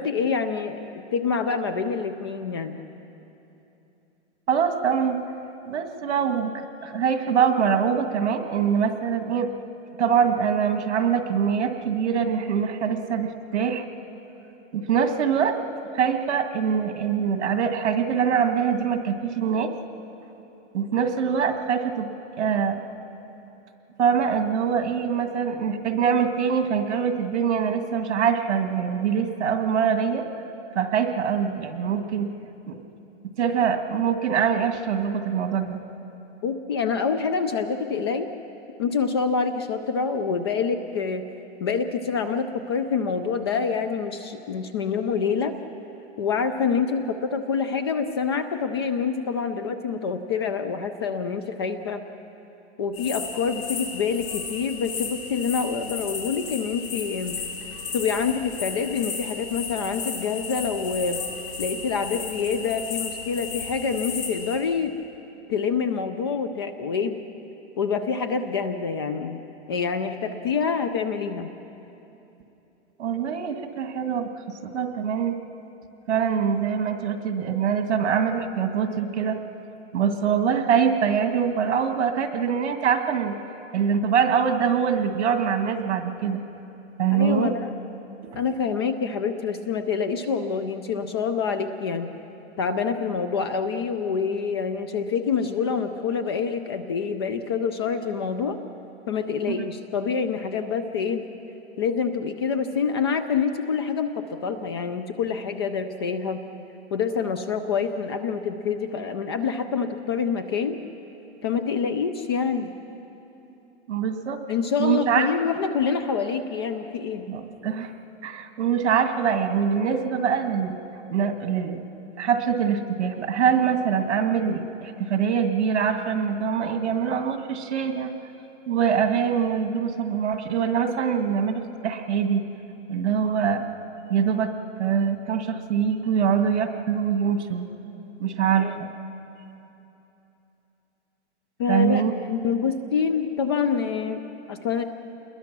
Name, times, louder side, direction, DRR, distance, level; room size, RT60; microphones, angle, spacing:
voice 1, 0.0-2.8 36.4-38.3 38.8-41.2 41.6-45.5 46.2-52.0 52.8-57.4 57.9-61.2 61.6-64.9 65.5-67.2 67.8-69.4 69.7-71.5 87.1-87.7 88.4-92.1 92.6-98.6 99.1-101.3 101.8-106.4 106.9-110.8 111.4-112.7 114.5-117.2 138.6-138.8 141.6-142.0 142.3-144.8, left 6 dB, 20° left, 8 dB, 0.4 m, -26 dB
voice 2, 4.5-5.2 5.6-9.5 10.0-13.8 14.7-15.6 15.9-19.7 20.7-22.1 22.4-22.8 24.0-30.2 30.8-32.3 32.7-32.8 33.4-35.8 73.0-74.3 74.6-75.4 76.1-79.4 79.9-83.4 83.7-86.4 87.0-87.5 88.2-88.4 113.9-114.4 114.8-115.3 117.3-117.9 118.2-120.8 121.1-121.8 122.2-128.1 128.7-132.4 132.9-133.6 134.1-134.5 134.8-137.7 138.2-138.9 141.7-142.1, right 7 dB, 70° right, 6 dB, 2.0 m, -24 dB
sound 1, 52.9-64.6, left 5 dB, 60° left, 5.8 m, -34 dB
28.0 x 21.5 x 6.0 m, 3.0 s
hypercardioid pair, 165°, 35 cm